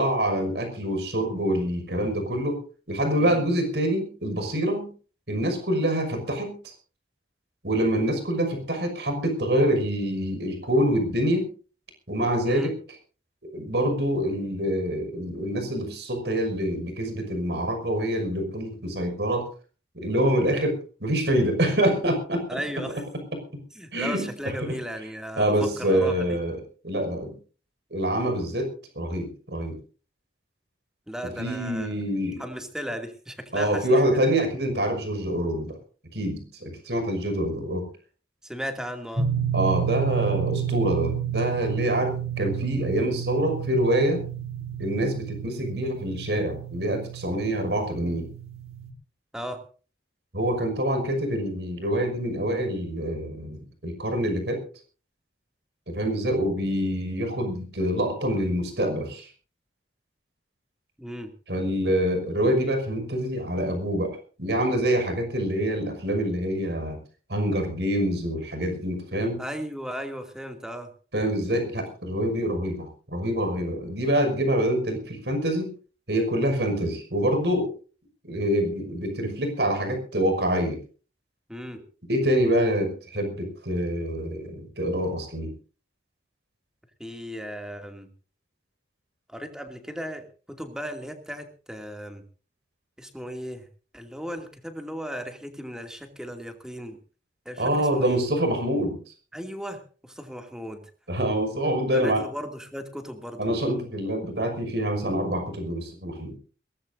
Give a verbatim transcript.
على الأكل والشرب والكلام ده كله، لحد ما بقى الجزء التاني البصيرة، الناس كلها فتحت، ولما الناس كلها فتحت حبت تغير ال- الكون والدنيا، ومع إمم. ذلك برضو ال- ال- الناس اللي في السلطة هي اللي اللي كسبت المعركة، وهي اللي فضلت مسيطرة، اللي هو من الآخر مفيش فايدة. أيوه. لا بس شكلها جميلة يعني اه بس هافكّر أروحها دي. آه، لا لا، العمى بالذات رهيب رهيب. لأ ده أنا وفي اتحمست لها دي شكلها اه في واحدة حسيت تانية، أكيد أنت عارف جورج أورويل بقى، أكيد أكيد سمعت عن جورج أورويل. سمعت عنه آه. اه ده أسطورة، ده ده اللي عارف كان في أيام الثورة في رواية الناس بتتمسك بيها في الشارع، اللي هي ألف وتسعمية وأربعة وتمانين. آه. هو كان طبعا كاتب الرواية دي من أوائل آه، القرن اللي فات، أنت فاهم ازاي، وبياخد لقطة من المستقبل. إمم. فالرواية دي بقى فانتزي على أبوه بقى، اللي هي عاملة زي حاجات اللي هي الأفلام اللي هي هانجر جيمز والحاجات دي، أنت فاهم. أيوه، أيوه فهمت آه. فاهم ازاي؟ لا الرواية دي رهيبة رهيبة رهيبة، دي بقى تجيبها بدل انت ليك في الفانتزي، هي كلها فانتزي وبرضه آه، بترفلكت على حاجات واقعية. إمم. ايه تاني بقى تحب ت- تقراه أصلا؟ في آمم، قريت قبل كده كُتب بقى اللي هي بتاعة آمم، اسمه إيه، اللي هو الكتاب اللي هو رحلتي من الشك إلى اليقين، أنا مش فاكر اه اسمه ده إيه. مصطفى محمود. أيوه، مصطفى محمود. اه مصطفى محمود ده انا قريت له مع، برضه شوية كُتب انا برضه. شنطة اللاب بتاعتي فيها مثلا اربع كتب لمصطفى محمود.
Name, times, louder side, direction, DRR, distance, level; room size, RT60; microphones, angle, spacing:
voice 1, 0.0-2.6 2.9-4.9 5.3-6.7 7.6-11.5 12.1-12.8 13.4-19.5 19.9-22.5 23.9-24.3 25.4-27.3 27.9-29.8 31.4-32.4 33.5-35.7 36.1-37.9 39.5-44.2 44.8-48.3 50.3-54.6 55.9-59.3 61.5-67.0 67.3-69.4 71.1-75.7 76.1-77.7 78.2-80.8 82.1-85.5 97.6-99.0 101.1-102.2 103.4-106.3, equal, 70° right, 6 dB, 5.8 m, -26 dB
voice 2, 22.5-23.0 23.7-26.4 31.1-31.9 32.4-34.1 38.4-39.3 49.3-49.6 61.0-61.3 69.4-70.9 81.5-81.8 87.0-88.1 89.3-92.2 93.0-93.7 93.9-97.0 97.5-98.2 99.3-100.8 101.9-103.4, equal, 5° right, 5 dB, 2.5 m, -36 dB
sound 1, 39.2-48.9, right 8 dB, 35° right, 3.0 m, -30 dB
22.0 x 19.0 x 2.7 m, 0.38 s
head